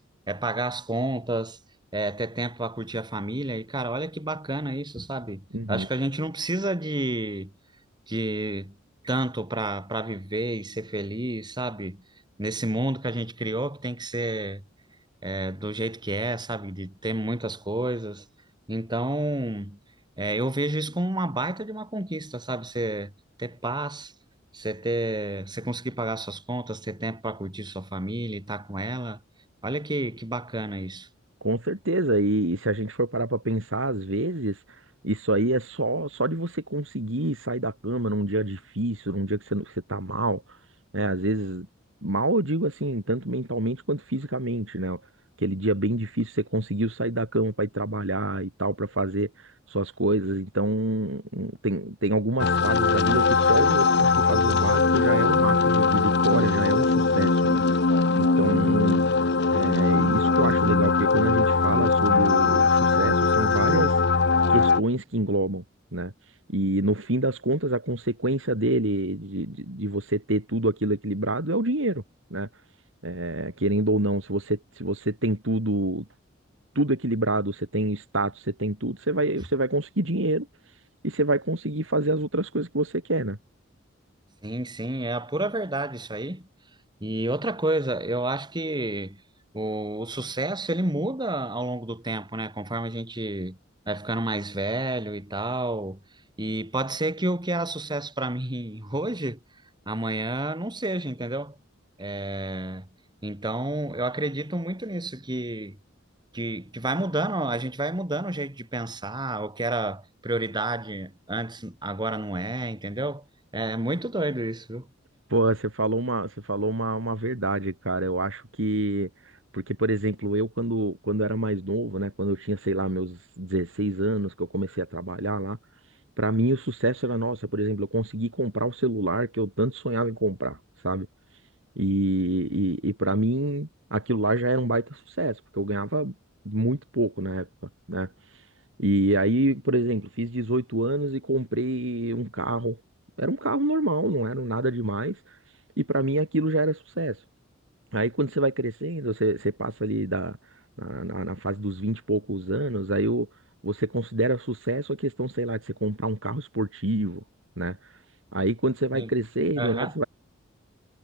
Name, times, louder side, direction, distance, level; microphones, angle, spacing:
voice 1, 0.3-1.6 1.9-7.5 8.1-8.8 9.0-12.0 12.4-14.6 15.2-18.3 18.7-19.8 20.2-23.1 23.4-24.1 24.5-29.2 29.6-31.1 84.4-86.5 87.0-89.2 89.5-93.6 93.9-96.0 96.4-99.4 99.9-101.6 102.0-102.9 103.2-105.8 106.3-113.3 113.5-114.9 158.9-159.1 159.6-159.9, right 1 dB, 25° right, 3.5 m, -30 dB
voice 2, 5.5-5.9 31.4-40.6 40.9-41.7 42.0-45.0 45.4-59.0 59.5-64.0 64.5-65.6 65.9-72.0 72.3-72.5 73.0-76.0 76.7-83.4 115.3-125.6 125.9-130.6 130.8-131.1 131.3-131.4 131.8-136.1 136.4-137.5 137.9-138.5 138.8-142.8 143.2-147.2 147.9-150.4 150.8-153.3 153.6-157.2 157.6-157.9 158.3-160.0, right 1 dB, 80° right, 4.4 m, -27 dB
sound 1, 52.4-64.8, left 4 dB, 60° left, 1.2 m, -21 dB
head